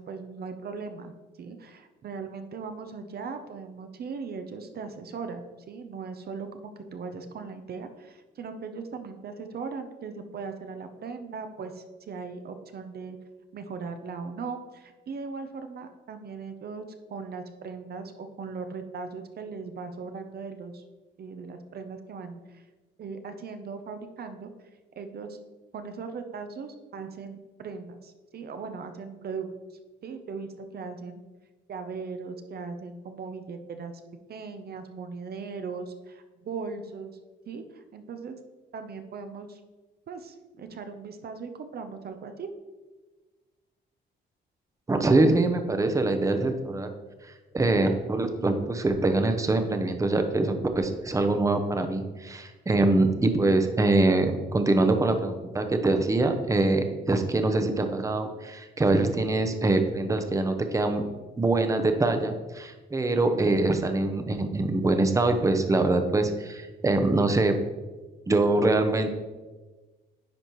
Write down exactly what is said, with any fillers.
pues no hay problema, ¿sí? Realmente vamos allá, podemos ir y ellos te asesoran, ¿sí? No es solo como que tú vayas con la idea, sino que ellos también te asesoran qué se puede hacer a la prenda, pues si hay opción de mejorarla o no. Y de igual forma, también ellos con las prendas o con los retazos que les va sobrando de los eh, de las prendas que van eh, haciendo, fabricando, ellos con esos retazos hacen prendas, ¿sí? O bueno, hacen productos, ¿sí? Yo he visto que hacen llaveros, que hacen como billeteras pequeñas, monederos, bolsos, ¿sí? Entonces también podemos, pues, echar un vistazo y compramos algo así. Sí, sí, me parece. La idea es explorar eh, todos los productos que tengan estos emprendimientos, ya que eso pues, es algo nuevo para mí. Em, y pues, eh, continuando con la pregunta que te hacía, eh, es que no sé si te ha pasado que a veces tienes eh, prendas que ya no te quedan buenas de talla, pero eh, están en, en- en buen estado y pues la verdad, pues, em, no sé, yo realmente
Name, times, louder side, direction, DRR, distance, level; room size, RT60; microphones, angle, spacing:
voice 1, 0.0-13.2 13.5-20.8 21.2-22.6 23.0-24.5 24.9-25.4 25.7-29.5 30.0-31.2 31.7-33.9 34.3-37.1 37.5-38.4 38.7-39.6 40.1-42.5, right 5 dB, 50° right, 7 dB, 0.6 m, -38 dB
voice 2, 44.9-46.9 47.5-61.1 61.4-67.5 68.3-69.1, right 2 dB, 15° right, 7 dB, 0.7 m, -24 dB
10.5 x 4.3 x 3.1 m, 1.3 s
cardioid pair, 90°, 20 cm